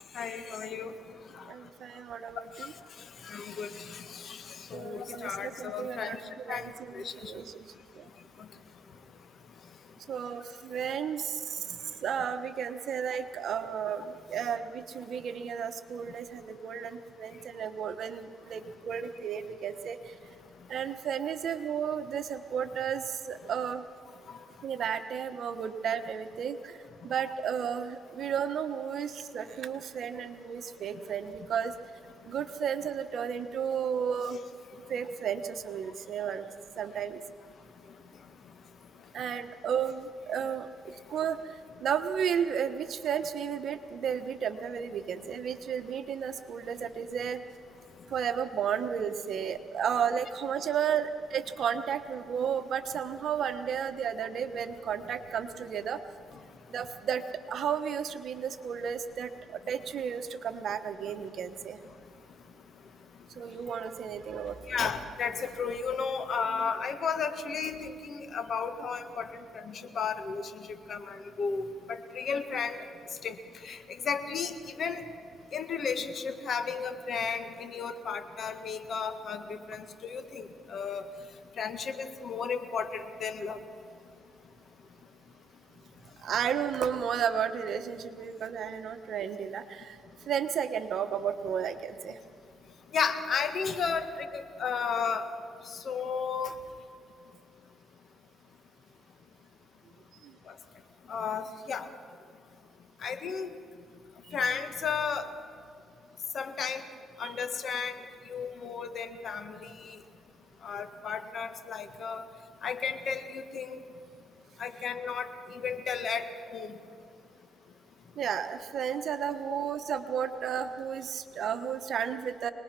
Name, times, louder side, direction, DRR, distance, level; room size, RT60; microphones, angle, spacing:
voice 1, 0.1-0.9 1.3-1.4 3.2-6.2 6.5-6.6 6.9-7.3 8.4-8.5 24.3-24.4 34.2-34.4 64.7-72.8 73.2-73.4 73.6-74.5 74.8-75.0 75.5-81.1 81.6-83.6 92.9-95.3 95.7-96.6 100.5-100.6 101.1-101.9 103.0-103.5 104.3-105.3 106.3-106.8 107.2-110.0 110.6-112.2 112.6-113.8 114.6-116.7, left 6 dB, 55° left, 9 dB, 1.7 m, -34 dB
voice 2, 1.5-2.5 4.7-6.2 6.5-7.7 7.9-8.1 10.1-11.7 12.0-20.1 20.7-23.8 24.6-26.8 27.0-31.7 32.3-34.4 34.9-37.2 39.1-47.4 48.1-56.0 56.7-61.8 63.3-64.9 86.2-90.0 90.3-92.2 100.2-100.4 104.2-104.3 107.2-107.5 118.2-122.5, right 8 dB, 65° right, 9 dB, 1.2 m, -33 dB
25.0 x 20.0 x 6.1 m, 2.6 s
cardioid pair, 90°, 0 cm